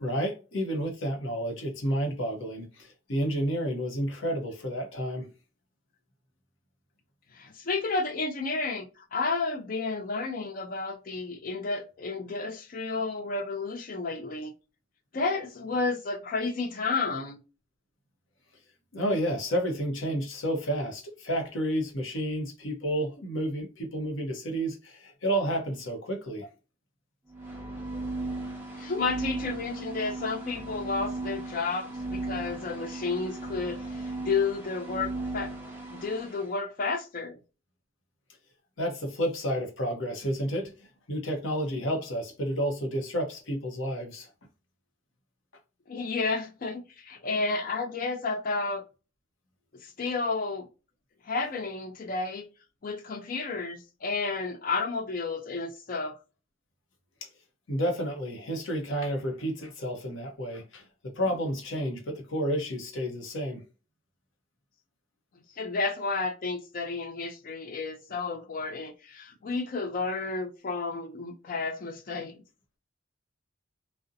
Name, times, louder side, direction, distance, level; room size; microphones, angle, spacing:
voice 1, 0.0-5.3 18.9-26.5 38.8-44.3 57.2-57.3 57.7-63.6, equal, 75° left, 0.7 m, -31 dB
voice 2, 7.3-14.5 15.1-17.4 28.8-35.6 35.9-37.4 45.9-48.8 49.8-50.7 51.2-52.5 52.8-56.2 65.6-72.4, left 4 dB, 45° left, 0.4 m, -31 dB
sound 1, 27.3-36.4, right 2 dB, 10° right, 0.5 m, -36 dB
2.5 x 2.1 x 2.6 m
head